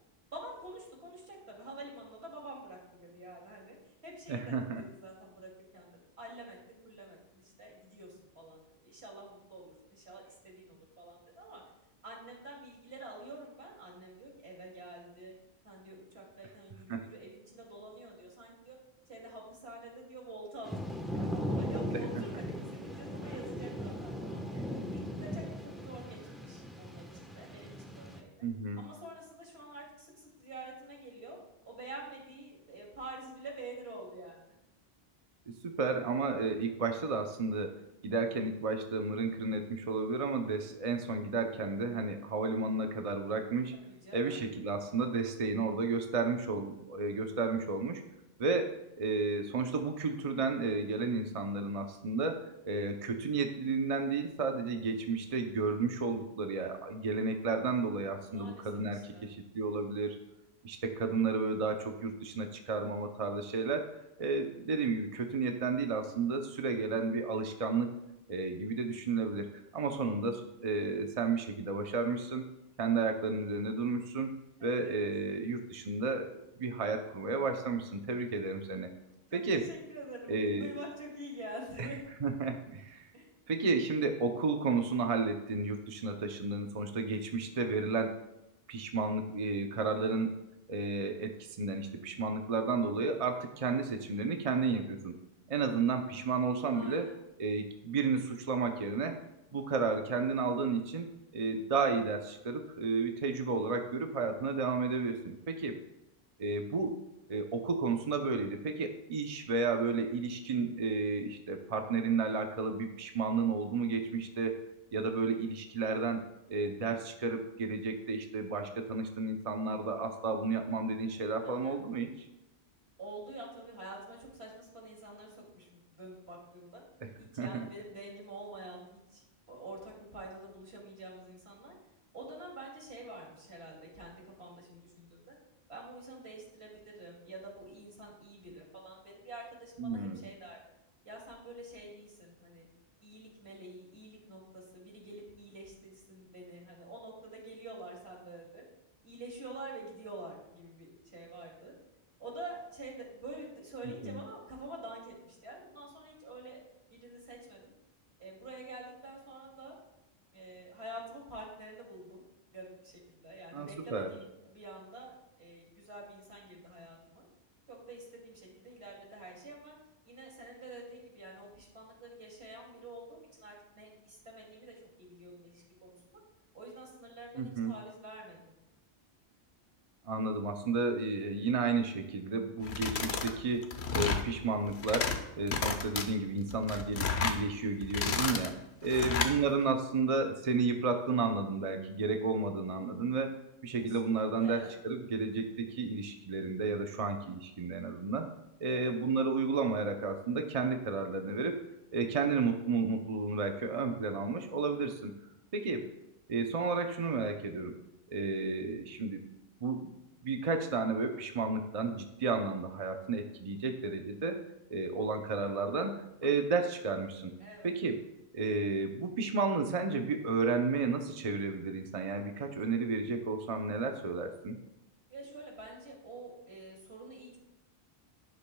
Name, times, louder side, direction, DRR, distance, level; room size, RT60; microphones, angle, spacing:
voice 1, 0.3-3.8 4.0-11.6 12.0-15.3 15.6-18.8 19.1-24.6 24.9-28.3 28.8-31.4 31.6-34.6 43.8-44.4 58.3-59.3 61.1-61.2 74.6-75.2 79.3-82.0 83.1-83.3 96.7-97.2 121.4-121.8 123.0-126.8 127.2-129.2 129.5-131.7 132.1-135.4 135.7-140.6 141.0-142.7 143.0-148.6 149.0-151.7 152.2-156.6 156.9-157.7 158.2-159.8 160.3-162.2 162.5-167.3 167.7-169.7 170.0-176.2 176.5-178.5 188.9-189.4 193.8-194.8 198.7-198.9 217.4-217.7 225.1-227.4, right 2 dB, 75° right, -2 dB, 3.0 m, -47 dB
voice 2, 4.3-4.8 16.9-17.0 21.9-22.0 28.4-28.8 35.6-37.8 38.0-43.8 44.1-48.0 48.4-48.7 49.0-60.2 60.6-63.9 64.2-67.9 68.3-69.5 69.7-72.4 72.8-74.3 74.6-76.3 76.6-78.9 79.3-79.6 80.3-80.7 81.8-81.9 82.2-83.1 83.5-88.1 88.7-90.3 90.7-95.1 95.5-97.1 97.4-99.2 99.5-105.8 106.4-107.0 107.3-114.6 114.9-116.2 116.5-122.1 127.0-127.1 127.4-127.7 139.8-140.2 154.0-154.2 163.5-164.1 177.3-177.7 180.0-188.5 188.8-193.3 193.6-198.3 198.6-201.6 201.9-205.1 205.5-205.9 206.3-207.7 208.1-209.2 209.6-210.0 210.2-214.4 214.7-217.3 217.6-218.0 218.3-224.6, right 4 dB, 40° right, 5 dB, 0.7 m, -32 dB
Thunder / Rain, 20.6-28.2, equal, ahead, 1.0 m, -38 dB
sound 1, 182.6-183.3 183.6-184.3 184.7-185.2 185.5-186.0 186.5-187.4 187.8-188.5 188.9-189.3, left 5 dB, 80° left, 1.1 m, -32 dB
12.0 x 10.5 x 2.3 m, 0.91 s
omnidirectional pair, 1.1 m